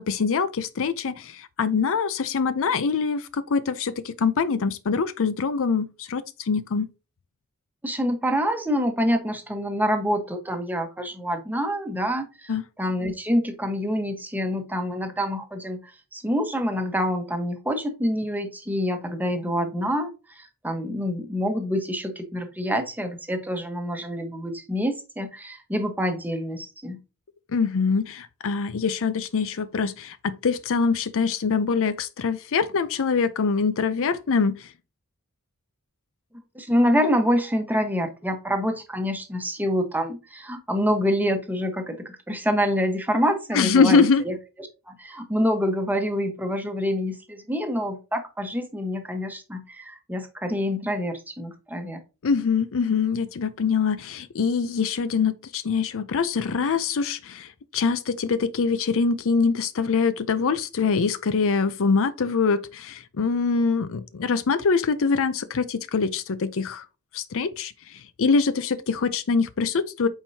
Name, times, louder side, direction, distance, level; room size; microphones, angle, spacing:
voice 1, 0.0-6.9 12.5-12.6 27.5-34.6 43.5-44.2 52.2-66.8 67.1-67.7 68.2-70.1, left 5 dB, 65° left, 0.5 m, -24 dB
voice 2, 7.8-15.8 16.1-27.0 36.5-44.4 44.9-52.0, equal, 10° right, 1.1 m, -26 dB
8.8 x 4.6 x 2.7 m
head